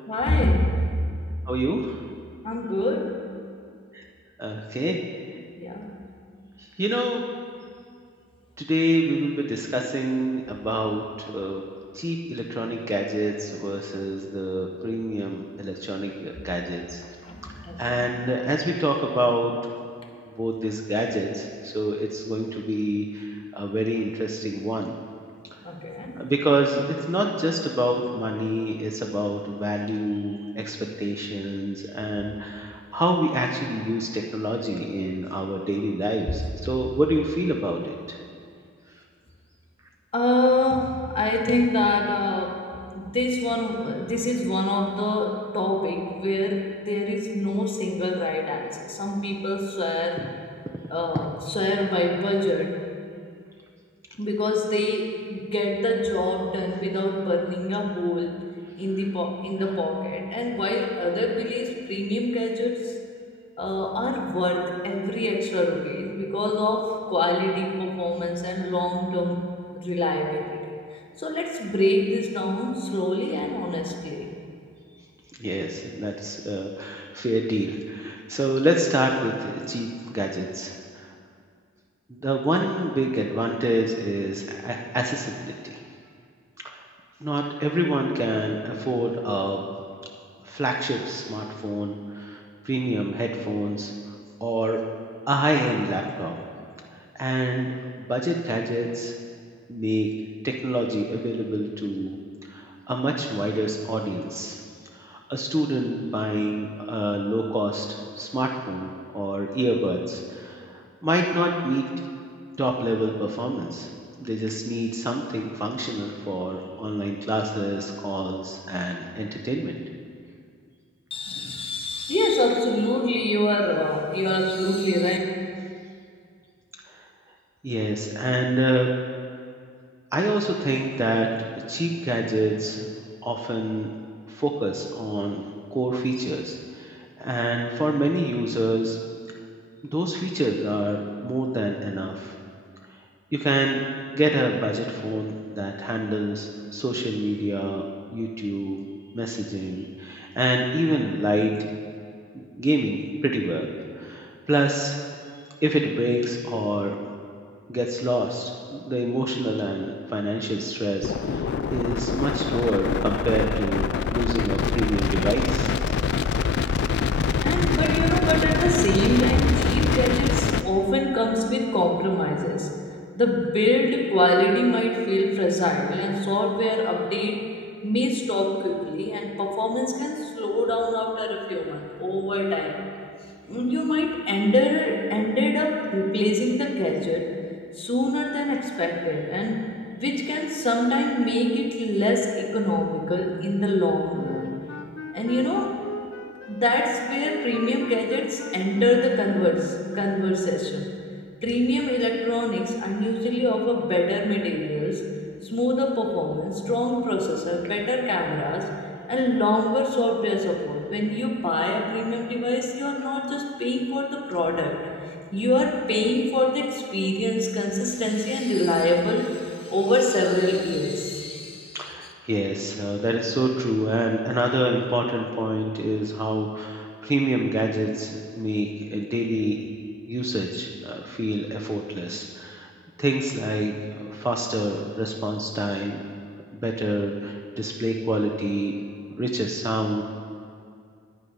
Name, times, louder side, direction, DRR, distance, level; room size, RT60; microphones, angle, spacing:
voice 1, 0.1-0.8 2.4-3.2 5.6-6.0 15.9-16.0 17.2-18.1 25.6-26.2 40.1-42.7 42.9-50.2 50.9-52.8 54.2-58.4 58.8-62.9 63.6-69.4 69.8-70.6 71.2-74.3 121.1-125.2 167.4-172.7 173.1-177.4 177.8-182.8 183.5-187.3 187.8-194.5 195.1-195.8 196.5-200.9 201.4-205.0 205.4-208.7 209.1-214.8 215.3-221.8, left 1 dB, 30° left, 2 dB, 1.0 m, -24 dB
voice 2, 1.5-2.0 3.9-4.0 4.4-5.0 6.6-7.2 8.6-11.1 11.3-11.6 11.9-17.0 17.4-17.5 17.8-19.5 20.4-24.9 26.2-38.2 59.6-59.7 75.4-81.1 82.1-85.5 86.6-86.8 87.2-89.6 90.4-93.9 94.4-94.8 95.3-96.3 97.2-97.7 98.0-99.1 99.7-100.1 100.4-102.2 102.5-104.6 104.9-111.8 112.6-113.9 114.2-119.8 126.9-127.0 127.6-128.9 130.1-132.9 133.2-133.9 134.3-135.4 135.7-139.0 139.8-142.3 143.3-143.8 144.1-147.8 148.1-148.8 149.1-151.5 152.3-153.7 154.0-155.0 155.3-157.0 157.7-165.8 221.7-229.6 230.1-232.7 233.0-233.7 234.0-236.0 236.5-238.7 239.2-240.0, right 1 dB, 15° right, 2 dB, 0.6 m, -26 dB
sound 1, 161.0-170.6, left 6 dB, 55° left, 0.3 m, -24 dB
Wind instrument woodwind instrument, 194.1-199.8, left 2 dB, 85° left, 0.9 m, -37 dB
9.9 x 9.4 x 5.4 m, 2.3 s
head